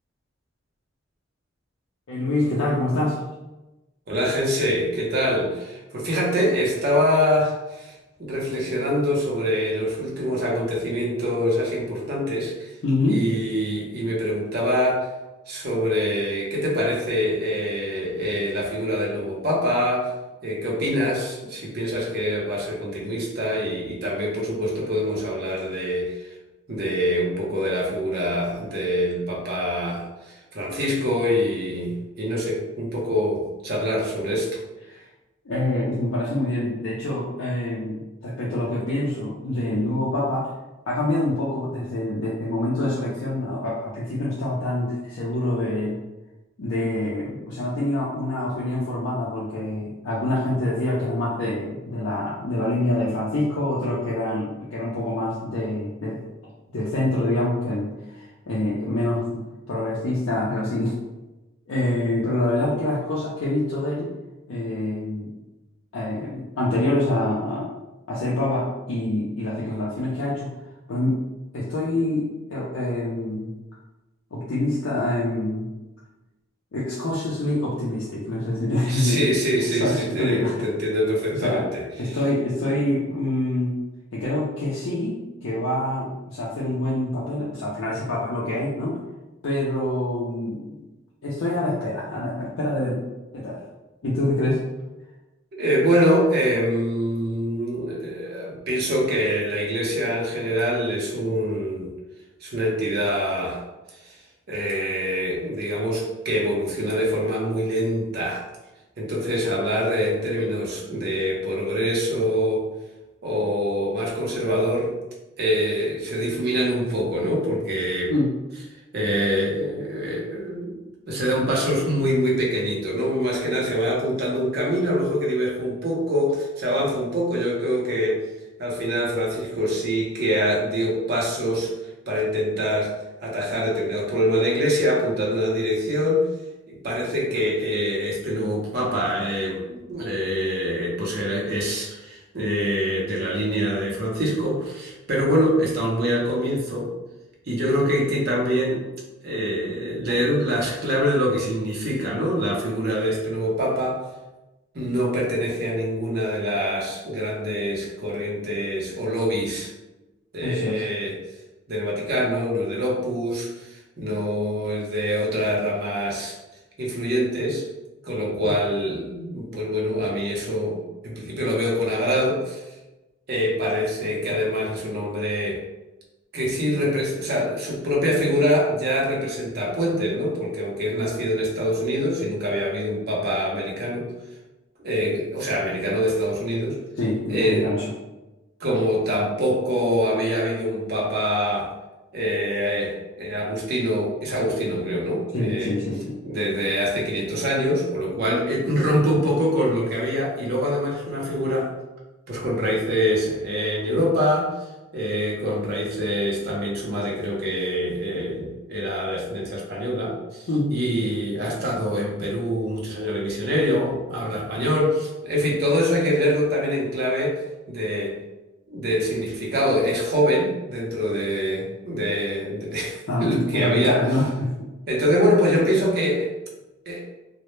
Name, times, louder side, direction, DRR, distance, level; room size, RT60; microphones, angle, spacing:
voice 1, 2.1-3.2 12.8-13.2 34.9-35.1 35.5-40.5 40.9-46.0 46.6-56.2 56.7-59.4 59.7-60.9 61.7-64.1 64.5-65.3 65.9-67.7 68.1-70.6 70.9-71.2 71.5-73.5 74.3-75.7 76.7-79.2 79.7-80.5 81.4-81.6 82.0-83.8 84.1-89.0 89.4-90.8 91.2-93.0 93.3-93.6 94.0-94.6 118.1-118.3 160.4-160.9 168.4-168.5 187.0-187.9 195.3-196.2 210.5-210.8 223.1-224.5, left 1 dB, 75° left, -6 dB, 0.5 m, -25 dB
voice 2, 4.1-7.9 8.2-12.7 13.1-15.1 15.5-20.1 20.4-26.3 26.7-34.6 78.8-81.8 82.1-82.2 95.5-101.9 102.4-103.6 104.0-104.2 104.5-108.4 109.0-112.7 113.2-114.9 115.4-118.1 118.9-120.8 121.1-128.2 128.6-131.7 132.1-132.9 133.2-136.3 136.7-146.9 147.5-148.9 149.2-154.0 154.7-159.7 160.3-161.2 161.7-166.3 166.8-167.6 168.0-172.7 173.3-175.6 176.3-184.1 184.8-186.8 187.3-187.7 188.6-191.7 192.1-195.7 196.2-201.7 202.3-217.4 217.7-218.1 218.7-224.0 224.9-226.3 226.9-227.0, equal, 50° right, -3 dB, 0.6 m, -24 dB
2.0 x 2.0 x 3.0 m, 1.0 s
head